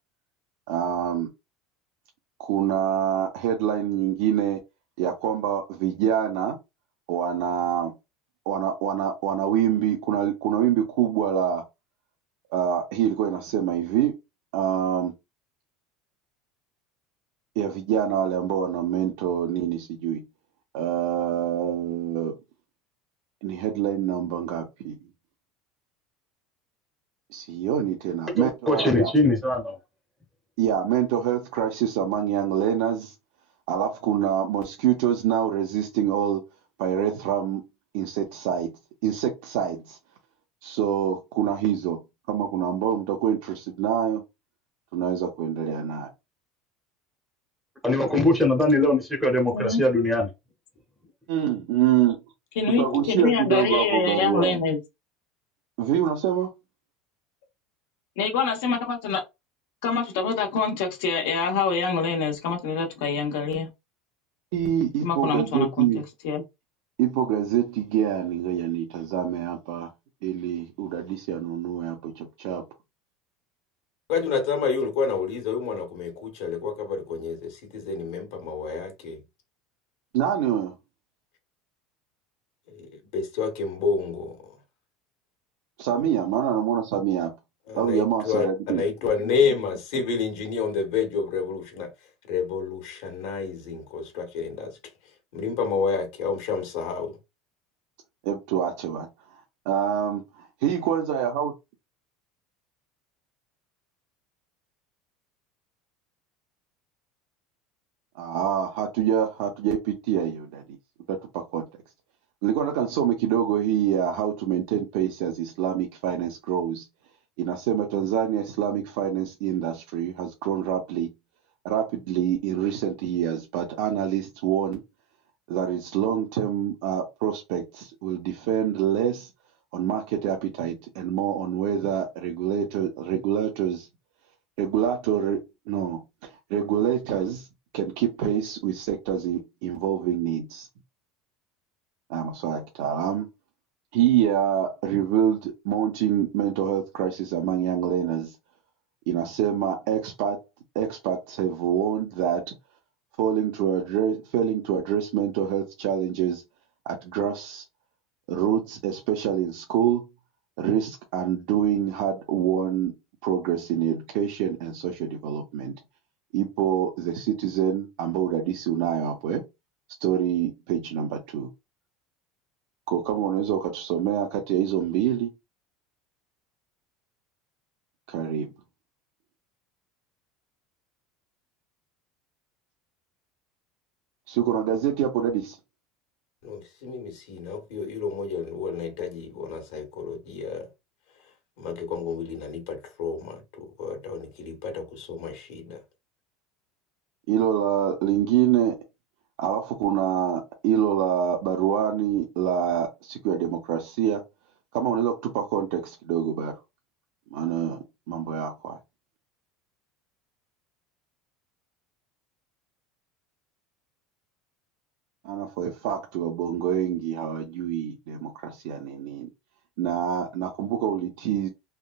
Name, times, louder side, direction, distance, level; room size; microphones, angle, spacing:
voice 1, 0.7-1.3 2.4-4.6 5.0-6.6 7.1-7.9 8.5-11.6 12.5-14.1 14.5-15.1 17.6-20.2 20.7-22.3 23.4-25.0 27.3-29.1 30.6-33.1 33.7-36.4 36.8-37.6 37.9-38.7 39.0-40.0 40.6-42.0 42.3-44.2 44.9-46.1 51.3-52.2 52.8-54.6 55.8-56.5 64.5-66.0 67.0-69.9 70.2-72.6 80.1-80.7 85.8-87.3 87.8-88.8 98.2-99.1 99.7-100.2 100.6-101.5 108.2-110.6 111.1-111.7 112.4-116.9 117.4-121.1 121.6-124.8 125.5-129.3 129.7-133.9 134.6-136.0 136.5-137.5 137.7-140.7 142.1-143.3 143.9-148.3 149.1-150.4 150.7-152.5 153.2-156.4 156.9-157.6 158.3-160.0 160.6-162.9 163.2-165.7 166.3-169.4 170.0-171.5 172.9-175.3 178.1-178.5 184.3-185.6 197.3-198.8 199.4-204.2 204.7-206.5 207.3-207.8 208.1-208.8 215.2-219.3 219.8-221.5, right 10 dB, 75° right, 0.6 m, -26 dB
voice 2, 28.4-29.8 47.8-50.3, left 2 dB, 5° right, 0.6 m, -21 dB
voice 3, 49.5-49.8 52.6-54.8 58.2-59.2 59.8-63.7 65.0-66.4 89.2-89.3, left 5 dB, 90° left, 0.8 m, -25 dB
voice 4, 74.1-79.2 82.7-82.9 83.1-84.4 87.7-91.9 92.3-94.7 95.3-97.1 186.4-190.6 191.6-195.8, left 5 dB, 75° left, 1.1 m, -29 dB
3.5 x 2.1 x 2.3 m
cardioid pair, 160°, 0 cm